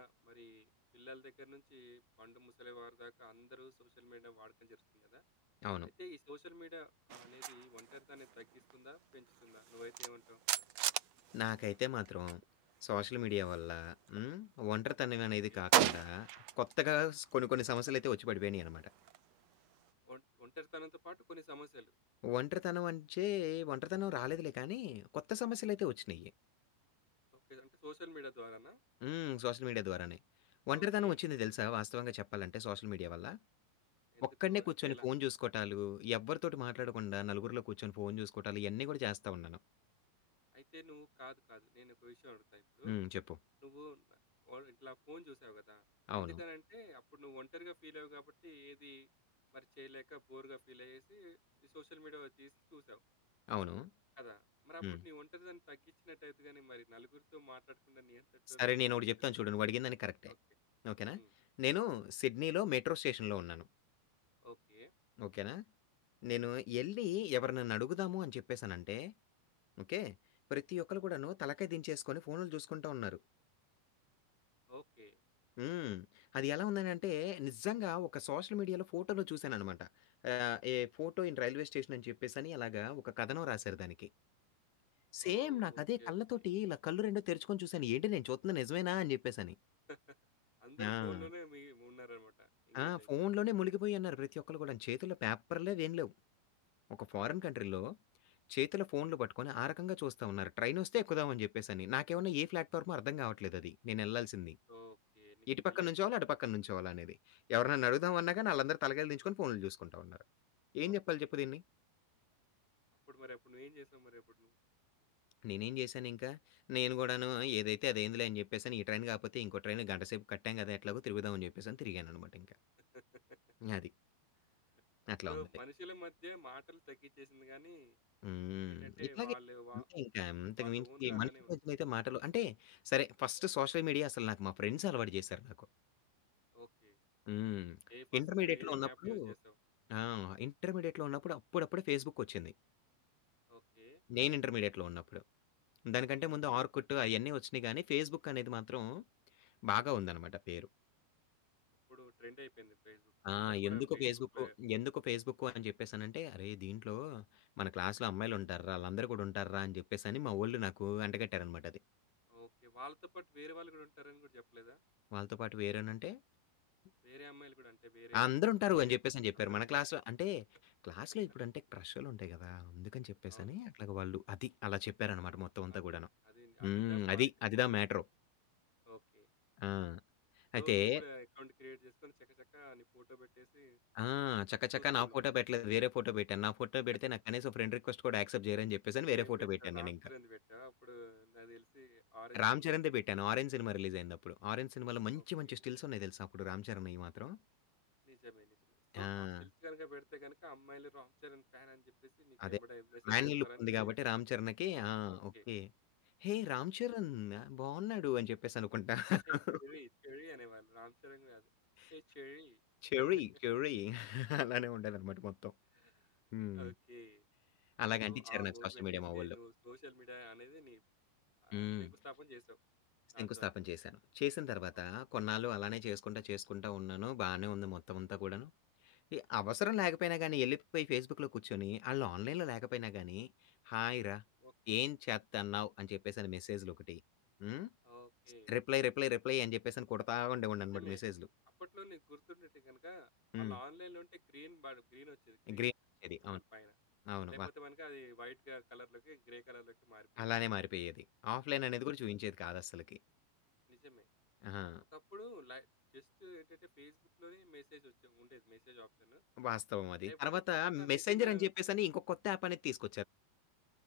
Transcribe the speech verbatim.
మరి పిల్లల దగ్గర నుంచి పండు ముసలి వారి దాకా అందరూ సోషల్ మీడియా వాడకం జరుగుతుంది కదా! అవును. అయితే ఈ సోషల్ మీడియా అనేది ఒంటరితనాన్ని తగ్గిస్తుందా? పెంచుతుందా? నువ్వైతే ఏమంటావు? నాకైతే మాత్రం సోషల్ మీడియా వల్ల హ్మ్. ఒంటరితనం అనేది కాకుండా కొత్తగా స్ కొన్ని కొన్ని సమస్యలైతే వచ్చి పడిపోయినాయనమాట. ఒం ఒంటరితనంతో పాటు కొన్ని సమస్యలు. ఒంటరితనం అంటే ఒంటరితనం రాలేదులే కానీ కొత్త సమస్యలైతే వచ్చినియి. ఓకే. అంటే సోషల్ మీడియా ద్వారానా? హ్మ్. సోషల్ మీడియా ద్వారానే. ఒంటరితనం ఓకే. వచ్చింది తెలుసా వాస్తవంగా చెప్పాలంటే సోషల్ మీడియా వల్ల? ఎందుకు? ఒక్కడినే అంటే కూర్చొని ఎలా? ఫోను జూసుకోటాలు, ఎవ్వరితోటి మాట్లాడకుండా నలుగురిలో కూర్చొని ఫోను జూసుకోటాలు ఇయన్నీ గూడా చేస్తా ఉన్నాను. అయితే నువ్వు కాదు, కాదు. నేనొక విషయం అడుగుతా ఇప్పుడు. హ్మ్. చెప్పు. నువ్వు న ఓ ఇట్లా ఫోను చూసావు గదా! అవును. ఎందుకనంటే అప్పుడు నువ్వు ఒంటరిగా ఫీలయ్యావు కాబట్టి ఏది మరి చేయలేక బోర్‌గా ఫీలయ్యేసి ఈ సోషల్ మీడియా తీసి చూసావు అవును. కదా! హ్మ్. మరప్పుడు నీ ఒంటరితనాన్ని తగ్గించినట్టయిద్ది గానీ మరి నలుగురితో మాట్లాడకుండా నీ అంతట సరే నువ్వు నేనొకటి జెప్తాను చూడు నువ్వడిగిన దానికి కరెక్టే. ఓకే. ఓకేనా? హ్మ్. నేను సిడ్నీలో మెట్రో స్టేషన్‌లో ఉన్నాను. ఓకే. ఓకేనా? నేను ఎళ్లి ఎవరినన్నా అడుగుదాము అని చెప్పేసనంటే ఓకే. ప్రతి ఒక్కళ్ళు కూడాను తలకాయ దించేసుకొని ఫోనులు జూసుకుంటా ఉన్నారు. ఓకే. హ్మ్. అది ఎలా ఉందనంటే నిజంగా ఒక సోషల్ మీడియాలో ఫోటోలో చూసాననమాట. ఆహ్, ఏ ఫోటో ఇన్ రైల్వే స్టేషన్ అని చెప్పేసని అలాగా ఒక కథనం రాసారు దానికి. సేమ్ ఓహ్! నాకదే ఓకే. ఓకే. కళ్ళతోటి ఇలా కళ్ళు రెండు తెరుచుకొని చూసాను. ఏంటి నేను చూస్తుంది నిజమేనా అని జెప్పేసని. అందరూ ఆ! ఫోన్‌లోనే మీ ఉన్నారనమాట. ఆ! ఇంగేంటైతే. ఫోనులోనే మునిగిపోయున్నారు ప్రతి ఒక్కళ్ళు కూడాను. చేతుల్లో పేపర్ లేవు ఏం లేవు. ఒక ఫారిన్ కంట్రీలో చేతిలో ఫోన్‌లు పట్టుకొని ఆ రకంగా చూస్తా ఉన్నారు. ట్రైనొస్తే ఎక్కుదాం అని జెప్పేసని. నాకేమన్నా ఏ ప్లాట్‌ఫార్మో అర్థం గావట్లేదది. నేనెళ్ళాల్సింది. ఓకే. నీకు ఇటు పక్కన నుంచోవాలా? అటు పక్కన నుంచోవాలా అనేది. ఎవరినన్నా అడుగుదాం అన్నా గాని ఆళ్ళందరూ తలకాయలు దించుకొని ఫోన్‌లు జూసుకుంటా ఉన్నారు. ఏం ఓకే. జెప్పాలి చెప్పు దీన్ని? అప్పుడు మరి అప్పుడు నువ్వేం చేసావు మరప్పుడు నువ్వు? నేనేం జేశానింకా, నేను గూడాను ఏదైతే అదైందిలే అని జెప్పేసని ఈ ట్రైన్ గాకపోతే ఇంకో ట్రైన్ గంట సేపు కట్టాం గదా! ఎట్లాగో తిరుగుదాం అని జెప్పేసని తిరిగాననమాట ఇంక. అది. అట్లా సో, ఉందది. మనుషుల మధ్య మాటలు తగ్గిచ్చేసింది గానీ, హ్మ్. ఏంటంటే ఇట్లాగే వాళ్ళు వా అంతే ఇంకా అంతకు వాళ్ళ మించి ఓన్‌గా అలానే మనుషుల ఉన్నారు. మధ్యనైతే మాటలు అంటే సరే ఫస్ట్ సోషల్ మీడియా అసలు నాకు మా ఫ్రెండ్స్ అలవాటు జేశారు నాకు. ఓకే. హ్మ్. ఏ ఫస్ట్ ఏ ఇంటర్మీడియేట్‌లో యాప్ ఉన్నప్పుడు యూజ్ చేసావు? ఆ! ఇంటర్మీడియేట్‌లో ఉన్నప్పుడు అప్పుడప్పుడే ఫేస్‌బుక్ ఒచ్చింది. ఓకే. నేను ఇంటర్మీడియేట్‌లో ఉన్నప్పుడు. దానికంటే ముందు ఆర్కుట్ అయన్నీ వచ్చినియి గానీ, ఫేస్‌బుక్ అనేది మాత్రం బాగా ఉందనమాట పేరు. అప్పుడు ట్రెండ్ అయిపోయింది ఫేస్‌బుక్. ఆ! అందరూ కూడా ఎందుకు ఫేస్‌బుక్‌లో ఫేస్‌బుక్కు, ఎందుకు ఫేస్‌బుక్కు అని చెప్పేసనంటే, "అరే! దీంట్లో మన క్లాస్‌లో అమ్మాయిలుంటార్రా, ఆళ్ళందరూ కూడా ఉంటార్రా" అని చెప్పేసని మా వోళ్ళు నాకు అంటగట్టారనమాట అది. ఓకే. వాళ్ళతో పాటు వేరే వాళ్ళు గూడా ఉంటారని గూడా చెప్పలేదా? వాళ్ళతో పాటు వేరేనంటే, వేరే అమ్మాయిలు గూడా అంటే వేరే అందరుంటారు అని వేరే చెప్పేసని చెప్పారు. మన అందరుంటారు. క్లాస్‌లో అంటే, క్లాస్‌లో ఇప్పుడంటే క్రషులుంటాయి గదా! అందుకని అవును. చెప్పేసని అట్లాగా వాళ్ళు అది అలా చెప్పారనమాట మొత్తం అంతా అది. గూడాను. అది అదిదా హ్మ్. అది. పాయింట్. అది దా మ్యాటరు. ఓకే. ఆ! సో, అయితే నువ్వు గూడా అకౌంట్ క్రియేట్ చేసుకొని చకచకా నీ ఫోటో పెట్టేసి ఆ! చక చక నా చూస్తున్నావు. ఫోటో పెట్టలేదు. వేరే ఫోటో పెట్టాను. నా ఫోటో పెడితే నాకు కనీసం ఫ్రెండ్ రిక్వెస్ట్ కూడా యాక్సెప్ట్ చేయరని చెప్పేసని వేరే ఏం ఫోటో పెట్టావు? పెట్టాను నేనింక. 'రామ్ చరణ్‌ది' పెట్టావా? అప్పుడు నాకు తెలిసి 'ఆరెంజ్' 'రామ్ చరణ్‌దే' అనుకుంటా. పెట్టాను. 'Orange' cinema release అయిందప్పుడు. 'ఆరెంజ్' సినిమాలో మంచి ఓకే. మంచి స్టిల్స్ ఉన్నాయి తెలుసా అప్పుడు 'రామ్ చరణ్‌యి' మాత్రం. నిజమే. నిజమే. సో, ఆ ఆ! స్టిల్స్ గనుక పెడితే గనుక అమ్మాయిలు 'రామ్ చరణ్' ఫ్యాన్ అని చెప్పేసి నీకు అదే. ఎంబడే మెసేజ్ మ్యాన్‌లీ లుక్ ఉంది పెడతారని గాబట్టి 'రామ్ చరణ్‌కి' ఆ! ఓకే. ఓకే. హే! 'రామ్ చరణ్' బావున్నాడు అని చెప్పేసి అనుకుంటా. ఏ చెర్రీ, చెర్రీ అనేవాళ్ళు. 'రామ్ చరణ్' గాదు. ఏ చెర్రీ. చెర్రీ, చెర్రీ అలానే ఉండేదన్నమాట మొత్తం. హ్మ్. ఓకే. అలాగ సో, ఆ అంటిచ్చారు నాకు సోషల్ మూవ్‌మెంట్ మీడియా మా నుంచి వోళ్ళు. నువ్వు సోషల్ మీడియా అనేది నీ ఆహ్, హ్మ్. శంకుస్థాపన చేసావు దాని ద్వారా. శంకుస్థాపన చేశాను. చేసిన తర్వాత కొన్నాళ్ళు అలానే చేసుకుంటా, చేసుకుంటా ఉన్నాను. బానే ఉంది మొత్తం అంతా కూడాను. ఎ అవసరం లేకపోయినా గాని ఎళ్ళిపోయి ఫేస్‌బుక్‌లో కూర్చొని ఆళ్ళు ఆన్‌లైన్‌లో లేకపోయినా గాని, హాయ్ రా! ఓకే. ఏం చేత్తన్నావు? అని చెప్పేసని మెసేజ్‌లొకటి. హ్మ్. ఓకే. రిప్లై, రిప్లై, రిప్లై అని చెప్పేసని కొడతా ఉండేవాడిననమాట నిజమే. మెసేజ్‌లు. అప్పట్లో నీకు గుర్తుండుంటే గనక వాళ్ళు హ్మ్. ఆన్‌లైన్‌లో ఉంటే గ్రీన్ బాడ్ గ్రీనొచ్చేది. గ్రీన్ గ్రీన్ వచ్చేది. అవును. దాని పైన. అవును. లేపోతే వాస్తవం. మనకి అది వైట్‌గా కలర్‌లోకి గ్రే కలర్‌లోకి మారిపోయేది. అలానే మారిపోయేది. ఆఫ్‌లైన్ అనేది కూడా చూయించేది కాదస్సలకి. నిజమే. ఆహా! ఒకప్పుడు లై జస్ట్ ఏంటంటే ఫేస్‌బుక్‌లోనే మెసేజ్ వచ్చే ఉండేది మెసేజ్ ఆప్షన్. వాస్తవం అది. లేపోతే తర్వాత తర్వాత మెసెంజర్ నిజంగా అని చెప్పేసని ఇంకో కొత్త యాప్ అనేది తీసుకొచ్చారు.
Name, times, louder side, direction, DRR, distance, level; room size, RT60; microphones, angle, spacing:
voice 1, 0.0-5.2 6.0-10.4 15.5-15.6 20.0-21.9 27.5-28.8 30.7-31.2 34.1-35.1 40.5-42.9 43.6-44.1 44.4-45.8 46.1-49.1 49.5-53.0 54.2-55.8 56.0-59.1 60.3-60.4 61.1-61.3 64.4-64.9 74.7-75.2 85.2-86.1 89.9-90.1 90.6-93.3 97.1-97.4 104.7-105.9 110.8-111.3 113.1-114.5 122.9-123.0 123.3-123.4 125.3-128.0 128.7-129.9 130.6-131.5 136.5-137.0 137.9-139.5 143.5-144.0 146.2-146.3 151.9-154.1 154.3-154.5 162.3-164.8 167.0-168.3 168.7-169.0 169.3-169.6 173.3-173.6 175.7-176.0 176.2-177.3 178.9-179.3 180.5-183.8 184.7-185.2 189.1-192.6 195.1-195.6 198.0-198.5 199.0-203.9 205.1-205.4 209.6-211.4 211.9-212.6 215.7-216.1 216.5-217.2 218.0-220.8 221.4-222.6 223.1-223.5 234.4-234.7 237.8-238.5 240.7-241.0 241.6-243.1 243.4-245.7 246.2-246.7 247.3-250.3 253.7-254.0 254.9-255.7 255.9-259.2 260.0-260.2 260.6-261.5, left 1 dB, 10° left, 6.8 m, -53 dB
sound 1, 7.1-12.4 12.7-14.3 14.7-16.8 17.1-19.9, right 11 dB, 75° right, 1.5 m, -39 dB
voice 2, 11.3-12.4 12.8-16.3 16.6-18.8 22.2-26.3 29.0-30.2 30.7-33.4 34.2-39.6 42.8-43.2 46.1-46.4 53.5-53.9 54.8-55.0 58.6-60.3 60.8-61.2 61.6-63.6 65.2-65.6 66.2-69.1 69.8-70.1 70.5-73.2 75.6-79.9 80.2-84.1 85.1-89.6 90.8-91.2 92.7-96.1 97.0-98.0 98.5-104.6 105.5-110.2 110.7-111.6 115.4-122.5 123.6-123.9 125.1-125.4 128.2-129.3 129.9-135.5 137.3-137.8 138.1-139.3 139.9-142.5 144.1-145.2 145.9-149.0 149.4-150.7 153.2-157.2 157.6-161.7 165.1-166.2 168.1-170.4 170.8-176.1 176.6-178.1 179.6-180.0 180.5-181.0 184.0-190.0 192.3-197.4 198.9-199.4 202.4-202.6 203.1-205.7 206.2-209.6 211.8-211.9 212.8-215.5 216.3-216.7 217.8-219.4 221.5-221.9 223.2-228.5 228.8-233.3 233.7-234.2 234.7-237.0 237.4-237.7 238.5-241.1 243.3-243.6 245.5-245.7 246.0-246.4 247.1-247.5 250.2-252.8 254.4-254.8 259.4-263.0, left 15 dB, 85° left, 1.8 m, -37 dB
open air
omnidirectional pair, 4.8 m